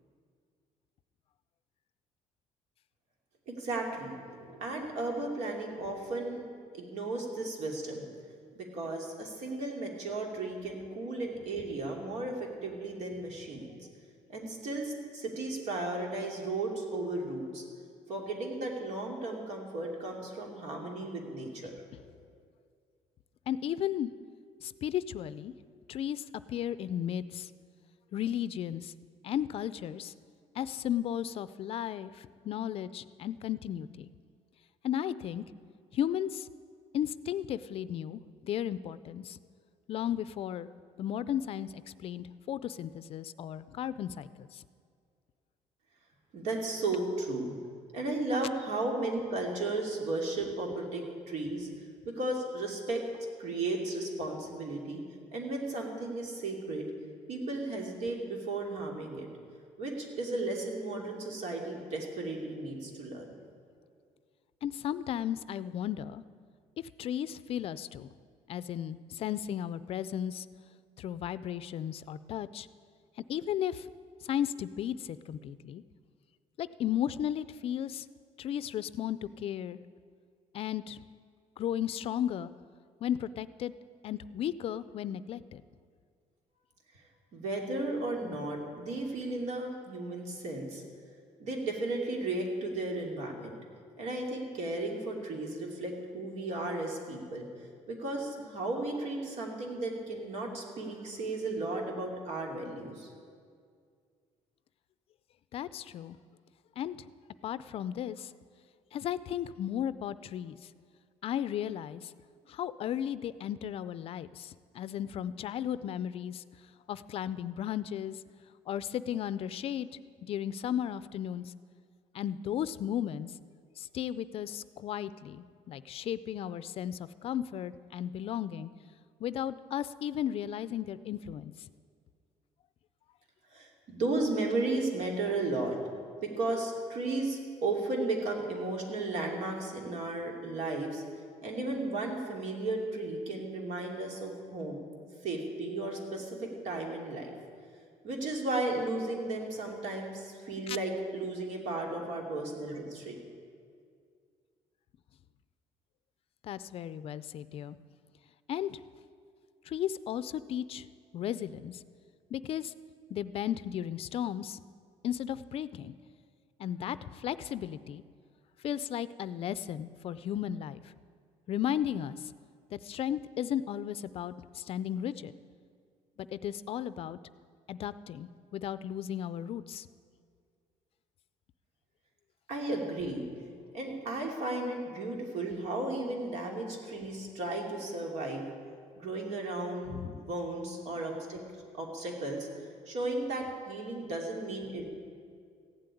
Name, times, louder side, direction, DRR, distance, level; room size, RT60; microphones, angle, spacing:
voice 1, 3.5-6.4 6.7-8.1 8.5-13.8 14.3-17.6 18.1-21.7 46.3-47.6 47.9-51.7 52.0-53.0 53.4-55.0 55.3-56.9 57.3-59.3 59.8-63.3 87.3-90.8 91.4-93.6 94.0-97.5 97.9-103.1 133.5-135.8 136.2-141.0 141.4-144.9 145.2-147.3 148.0-153.2 182.5-183.2 183.7-188.4 189.0-191.4 191.7-192.5 192.9-194.8, right 2 dB, 70° right, 1 dB, 2.8 m, -34 dB
voice 2, 23.5-24.1 24.6-25.5 25.9-27.5 28.1-28.9 29.2-30.1 30.6-34.1 34.8-35.4 35.9-36.5 36.9-39.4 39.9-40.7 41.0-44.6 64.6-66.2 67.0-68.1 68.5-70.5 71.0-72.7 73.3-73.9 74.2-75.8 76.6-78.1 78.4-79.8 80.5-81.0 81.6-82.5 83.0-83.7 84.0-85.6 105.5-106.2 106.8-107.0 107.4-108.3 108.9-110.7 111.2-112.1 112.5-116.4 116.9-118.2 118.7-119.9 120.2-121.5 122.1-123.3 123.8-128.7 129.2-131.5 150.7-150.8 156.4-157.8 158.5-158.8 159.7-160.9 161.1-161.8 162.3-162.7 163.1-164.6 165.0-165.9 166.6-168.0 168.6-170.9 171.5-172.2 172.7-175.3 176.2-177.2 177.7-179.9 189.9-190.0, left 10 dB, 55° left, 16 dB, 0.4 m, -35 dB
15.5 x 7.8 x 9.8 m, 2.1 s
cardioid pair, 140°, 12 cm